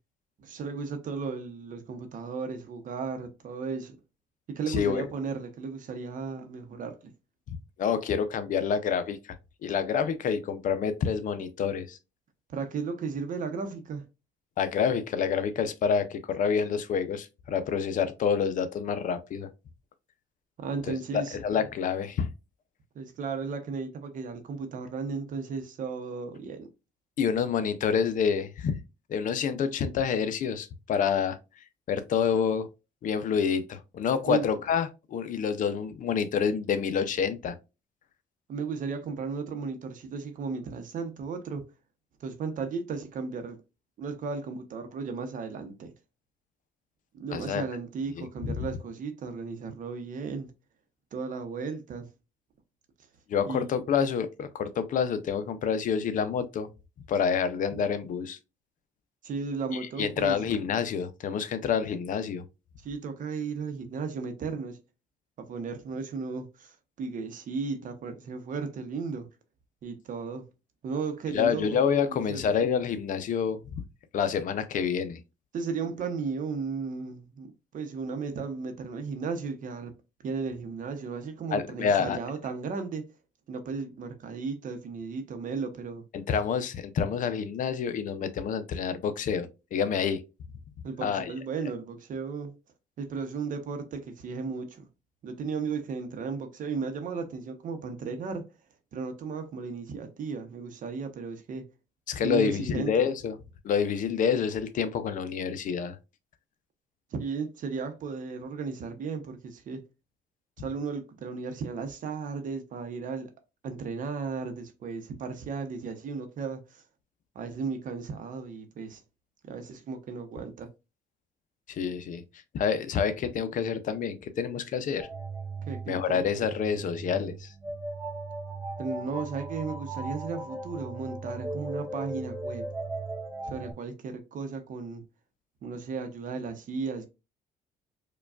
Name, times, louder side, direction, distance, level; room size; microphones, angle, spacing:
voice 1, 0.4-4.0 4.5-7.1 12.5-14.0 20.6-21.4 22.9-26.7 34.3-34.5 38.5-41.6 42.2-43.6 44.0-45.9 47.1-50.5 51.1-52.1 53.5-53.7 57.7-57.8 59.2-60.4 62.8-64.8 65.4-69.3 69.8-70.4 70.8-71.8 72.1-72.5 75.5-79.9 80.2-83.0 83.5-86.0 90.8-92.5 93.0-94.9 95.2-98.4 98.9-101.7 102.2-103.1 107.1-109.8 110.6-113.3 113.6-116.8 117.3-119.0 119.5-120.7 125.6-126.2 128.8-132.7 133.4-135.0 135.6-137.1, right 5 dB, 50° right, 0.7 m, -35 dB
voice 2, 4.7-5.0 7.5-9.4 9.6-12.0 14.6-19.5 20.9-21.0 21.3-22.3 27.2-28.8 29.1-31.4 31.9-32.7 33.0-37.6 47.3-47.6 48.2-48.7 53.3-56.7 57.1-58.4 59.7-62.5 71.3-73.6 74.1-75.2 81.5-82.2 86.1-90.2 91.0-91.3 102.1-103.4 103.6-106.0 121.7-122.2 122.5-125.1 125.9-127.5, left 7 dB, 50° left, 0.5 m, -28 dB
sound 1, 125.0-133.7, right 2 dB, 15° right, 0.6 m, -37 dB
4.8 x 2.3 x 2.3 m
cardioid pair, 110°, 17 cm